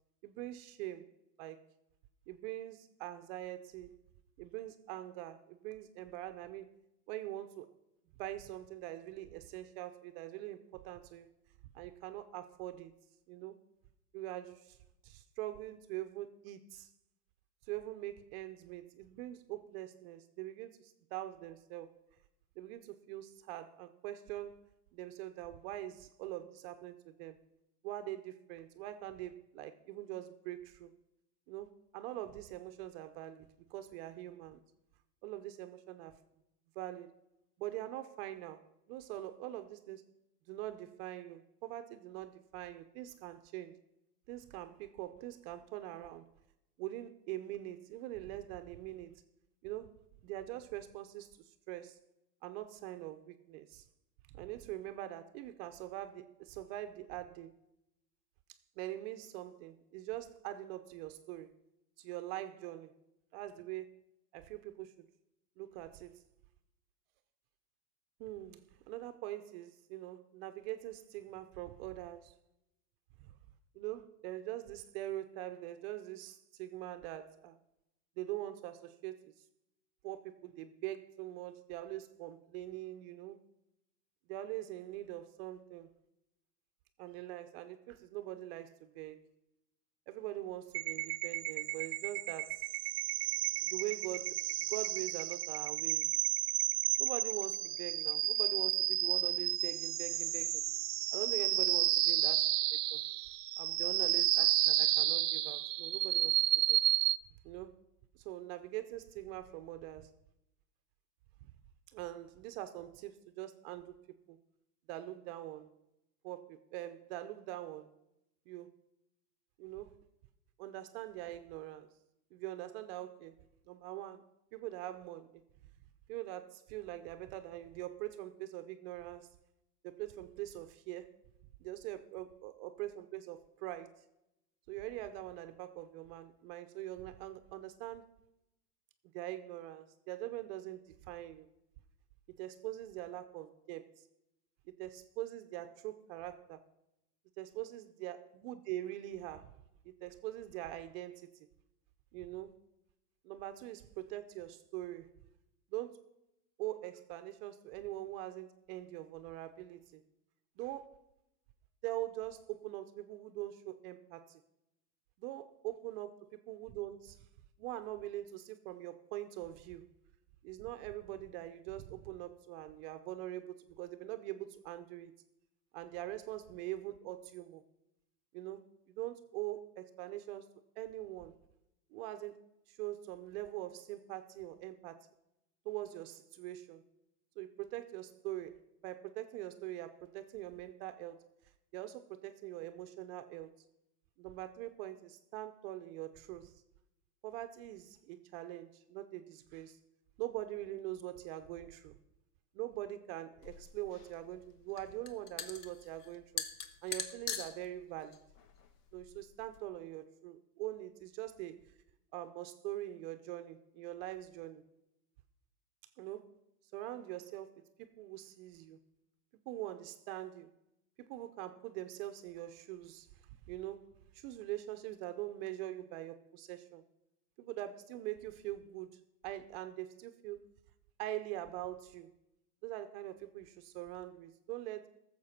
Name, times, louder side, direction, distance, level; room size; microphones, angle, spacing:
voice 1, 0.2-1.1 1.4-1.6 2.3-3.9 4.4-6.8 7.1-7.7 8.2-11.3 11.7-12.9 13.3-13.6 14.1-14.8 15.0-16.9 17.6-21.9 22.6-24.6 24.9-27.4 27.8-30.9 31.5-34.6 35.2-36.2 36.8-37.1 37.6-40.0 40.5-43.8 44.3-46.3 46.8-49.2 49.6-49.9 50.2-52.0 52.4-53.8 54.3-57.5 58.8-61.5 62.0-62.9 63.3-64.0 64.3-65.1 65.6-66.2 68.2-72.3 73.2-73.3 73.7-77.6 78.2-79.5 80.0-83.4 84.3-85.9 87.0-89.3 90.1-92.7 93.6-96.2 97.0-100.7 101.1-102.4 102.9-103.0 103.6-106.4 106.7-106.8 107.4-107.8 108.1-110.1 111.4-111.5 111.9-114.0 114.3-114.4 114.9-115.7 116.2-117.9 118.5-118.7 119.6-120.0 120.6-121.9 122.3-125.4 126.1-129.3 129.8-131.2 131.6-134.0 134.7-138.1 139.1-141.5 142.4-144.1 144.8-146.6 147.4-149.5 149.8-151.5 152.1-152.5 153.2-155.1 155.7-156.1 156.6-160.0 160.6-161.0 161.8-164.4 165.2-167.3 167.6-169.9 170.4-175.1 175.7-177.6 178.3-180.5 180.8-181.3 181.9-185.1 185.6-186.8 187.4-191.3 191.7-193.5 194.2-196.5 197.2-199.8 200.2-202.0 202.5-206.5 206.8-208.2 208.9-211.6 212.1-214.6 216.0-216.3 216.7-218.8 219.5-220.5 221.0-223.1 223.5-226.8 227.4-230.4 231.0-232.1 232.6-234.9, right 15 dB, 40° right, 0.7 m, -43 dB
sound 1, 90.7-107.2, right 16 dB, 80° right, 0.7 m, -32 dB
sound 2, 203.4-209.6, left 6 dB, 85° left, 1.6 m, -43 dB
14.0 x 7.4 x 5.8 m
supercardioid pair, 150°, 45 cm